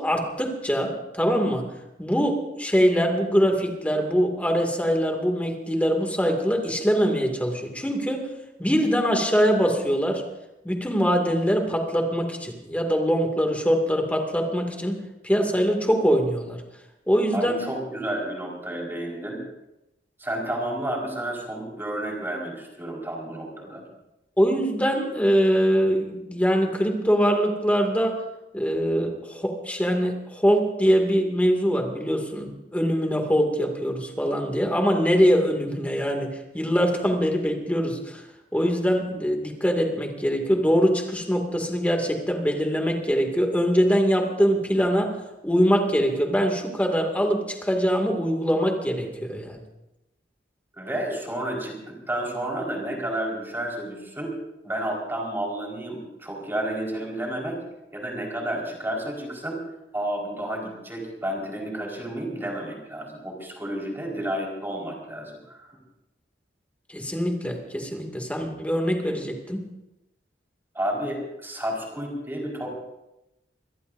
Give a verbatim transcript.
arttıkça, tamam mı? Bu şeyler, bu grafikler, bu R S I'ler, bu M A C D'ler, bu cycle'lar işlememeye çalışıyor. Çünkü birden aşağıya basıyorlar. Bütün vadelileri patlatmak için ya da longları, shortları patlatmak için piyasayla çok oynuyorlar. O yüzden abi çok güzel bir noktaya değindin. Sen tamamla abi, sana somut bir örnek vermek istiyorum tam bu noktada. O yüzden e, yani kripto varlıklarda e, ho, yani hold diye bir mevzu var biliyorsun. Ölümüne hold yapıyoruz falan diye. Ama nereye ölümüne, yani yıllardan beri bekliyoruz. O yüzden dikkat etmek gerekiyor. Doğru çıkış noktasını gerçekten belirlemek gerekiyor. Önceden yaptığım plana uymak gerekiyor. Ben şu kadar alıp çıkacağımı uygulamak gerekiyor yani. Ve sonra çıktıktan sonra da ne kadar düşerse düşsün ben alttan mallanayım, çok yâra geçerim dememek ya da ne kadar çıkarsa çıksın, aa bu daha gidecek, ben treni kaçırmayayım dememek lazım. O psikolojide dirayetli olmak lazım. Kesinlikle, kesinlikle. Sen bir örnek verecektin. Abi Subsquid diye bir top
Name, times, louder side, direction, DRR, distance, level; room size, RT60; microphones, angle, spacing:
voice 1, 0.0-1.7 2.0-8.3 8.6-10.2 10.6-15.0 15.2-16.6 17.1-17.6 24.4-28.2 28.5-38.2 38.5-45.1 45.4-49.6 66.9-69.6, equal, 10° left, 2 dB, 2.3 m, -23 dB
voice 2, 17.3-19.4 20.2-23.8 50.8-54.3 54.6-57.6 57.9-59.6 59.9-65.7 70.7-72.7, right 1 dB, 15° right, -2 dB, 4.6 m, -31 dB
25.5 x 17.5 x 2.7 m, 0.93 s
head